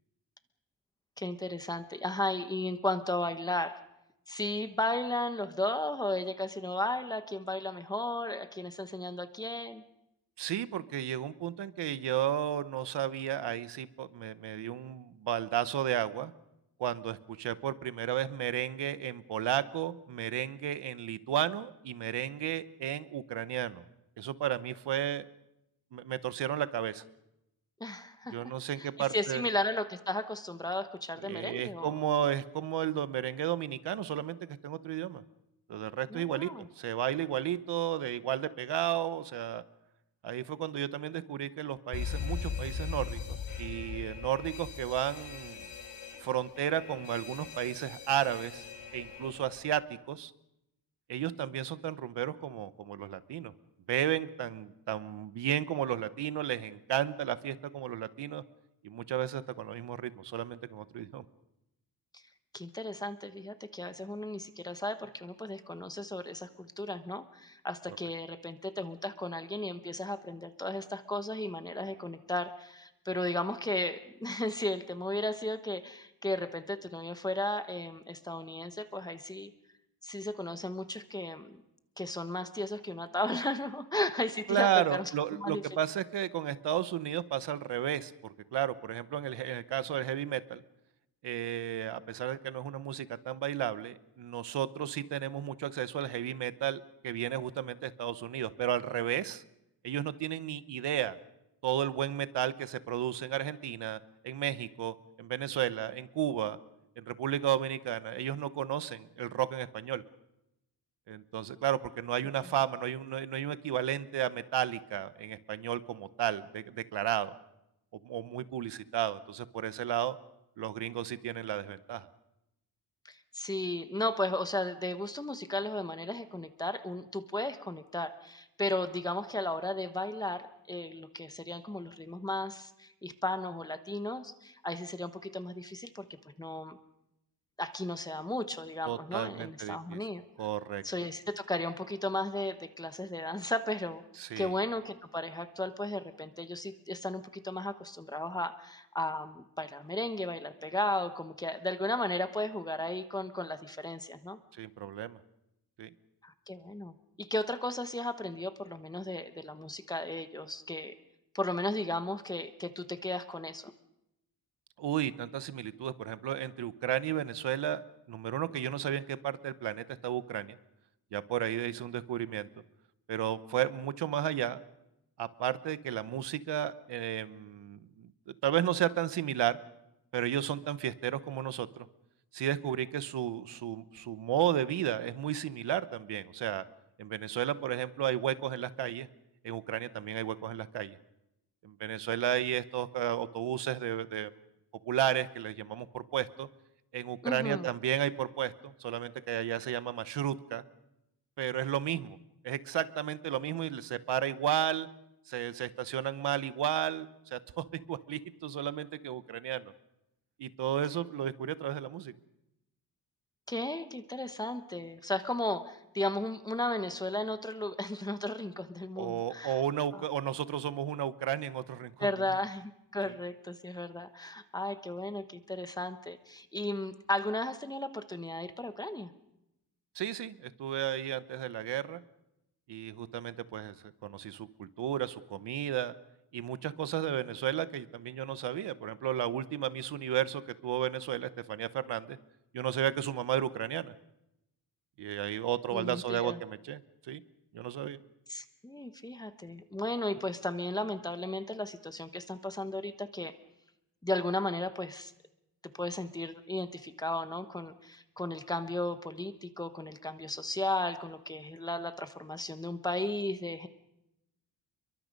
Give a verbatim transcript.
Qué interesante. Ajá, y y en cuanto a bailar, ¿sí bailan los dos o ella casi no baila? ¿Quién baila mejor? ¿A quién está enseñando a quién? Sí, porque llegó un punto en que yo no sabía, ahí sí po- me, me dio un baldazo de agua cuando escuché por primera vez merengue en polaco, merengue en lituano y merengue en ucraniano. Eso para mí fue, me, me torcieron la cabeza. Yo no sé en qué ¿Y si es parte, similar a lo que estás acostumbrado a escuchar de eh, es merengue o? como, es como el do- merengue dominicano, solamente que está en otro idioma. Lo del resto es igualito, No. se baila igualito, de igual de pegado, o sea, ahí fue cuando yo también descubrí que los países, muchos países nórdicos, y eh, nórdicos que van frontera con algunos países árabes e incluso asiáticos, ellos también son tan rumberos como, como los latinos. Beben tan, tan bien como los latinos, les encanta la fiesta como los latinos y muchas veces hasta con los mismos ritmos, solamente con otro idioma. Qué interesante, fíjate que a veces uno ni siquiera sabe porque uno pues desconoce sobre esas culturas, ¿no? Hasta que Correcto. de repente te juntas con alguien y empiezas a aprender todas estas cosas y maneras de conectar. Pero digamos que si el tema hubiera sido que, que de repente tu novio fuera em, estadounidense, pues ahí sí, sí se conocen muchos que, mm, que son más tiesos que una tabla, ¿no? Ahí sí te iba a tocar Claro, un lo, poco más lo que difícil. pasa es que con Estados Unidos pasa al revés, porque claro, por ejemplo, en el, he- en el caso del heavy metal, eh, a pesar de que no es una música tan bailable, nosotros sí tenemos mucho acceso al heavy metal que viene justamente de Estados Unidos, pero al revés, ellos no tienen ni idea todo el buen metal que se produce en Argentina, en México, en Venezuela, en Cuba, en República Dominicana. Ellos no conocen el rock en español. Entonces, claro, porque no hay una fama, no hay un, no hay no hay un equivalente a Metallica en español como tal, de- declarado o, o muy publicitado. Entonces, por ese lado, los gringos sí tienen la desventaja. Sí, no, pues, o sea, de de gustos musicales o de maneras de conectar, un tú puedes conectar, pero digamos que a la hora de bailar, eh, lo que serían como los ritmos más hispanos o latinos, ahí sí sería un poquito más difícil porque, pues, no, aquí no se da mucho, digamos, ¿no? En en Totalmente Estados difícil. Unidos. So, y Correcto. ahí sí te tocaría un poquito más de de clases de danza, pero qué Sí, bueno que tu pareja actual, pues, de repente ellos sí están un poquito más acostumbrados a a mm, bailar merengue, bailar pegado, como que de alguna manera puedes jugar ahí con con las diferencias, ¿no? sin problema. Sí. Ah, qué bueno. ¿Y qué otra cosa sí has aprendido por lo menos de de la música de ellos? Que por lo menos digamos que que tú te quedas con eso. Uy, tantas similitudes. Por ejemplo, entre Ucrania y Venezuela, número uno, que yo no sabía en qué parte del planeta estaba Ucrania. Ya por ahí hice un descubrimiento. Pero fue mucho más allá. Aparte de que la música em, tal vez no sea tan similar, pero ellos son tan fiesteros como nosotros. Sí descubrí que su, su, su modo de vida es muy similar también. O sea, en Venezuela, por ejemplo, hay huecos en las calles. En Ucrania también hay huecos en las calles. En Venezuela hay estos eh, autobuses de, de populares que les llamamos por puesto. En Ucrania Ujú. también hay por puesto, solamente que allá se llama marshrutka, pero es lo mismo, es exactamente lo mismo y se para igual, se, se estacionan mal igual, o sea, todo igualito, solamente que ucraniano. Y todo eso lo descubrí a través de la música. ¿Qué? Qué interesante. O sea, es como, digamos, un una Venezuela en otro lugar en otro rincón del mundo. O, o, una, Uca- o nosotros somos una Ucrania en otro rincón del ¿Verdad? mundo. Sí. Correcto, sí, es verdad. Ay, qué bueno, qué interesante. ¿Y, mm, alguna vez has tenido la oportunidad de ir para Ucrania? Sí, sí, estuve ahí antes de la guerra y justamente pues eh, conocí su cultura, su comida y muchas cosas de Venezuela que también yo no sabía. Por ejemplo, la última Miss Universo que tuvo Venezuela, Estefanía Fernández, yo no sabía que su mamá era ucraniana. Y hay otro No baldazo de agua mentira. que me eché, sí, yo no sabía. Sí, fíjate. Bueno, y pues también lamentablemente la situación que están pasando ahorita que de alguna manera pues te puedes sentir identificado, ¿no? Con, con el cambio político, con el cambio social, con lo que es la, la transformación de un país, de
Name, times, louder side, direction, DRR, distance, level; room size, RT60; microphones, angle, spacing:
voice 1, 1.2-3.8 4.3-9.8 27.8-28.5 28.8-32.0 36.1-36.7 62.1-62.2 62.5-79.5 80.0-81.6 82.0-85.6 123.0-136.8 137.6-140.2 140.8-144.0 144.4-154.4 156.2-160.9 161.3-163.7 197.2-197.7 213.5-219.6 219.9-220.0 222.0-229.1 245.7-246.4 248.3-253.3 254.0-255.1 255.7-263.7, left 1 dB, 10° left, 10 dB, 1.0 m, -35 dB
voice 2, 10.4-16.3 16.8-23.8 24.2-25.3 25.9-27.0 28.3-29.4 31.2-35.2 35.7-36.5 36.8-39.6 40.2-45.7 46.2-48.6 48.9-49.8 50.1-50.3 51.1-53.5 53.9-58.4 58.8-61.2 84.5-90.6 91.2-99.4 99.8-101.2 101.6-104.0 104.2-106.6 107.0-110.0 111.1-117.3 118.0-120.2 120.6-122.1 138.8-140.0 140.4-140.8 144.2-144.5 154.5-155.2 155.8-155.9 164.8-170.6 171.1-172.5 173.1-174.6 175.2-179.6 180.1-181.9 182.3-186.6 187.0-189.1 189.4-191.0 191.6-194.3 194.8-196.5 196.9-200.6 201.4-202.2 202.4-204.9 205.3-209.7 210.4-212.1 219.0-222.1 223.1-223.2 229.9-232.0 232.7-233.7 234.0-235.9 236.3-242.2 242.5-243.9 245.0-246.8 247.1-247.2 247.5-248.0, right 11 dB, 85° right, 15 dB, 1.0 m, -33 dB
Alarm, 41.9-49.6, left 7 dB, 90° left, 3.7 m, -40 dB
29.0 x 23.0 x 5.3 m, 0.86 s
wide cardioid pair, 175°, 41 cm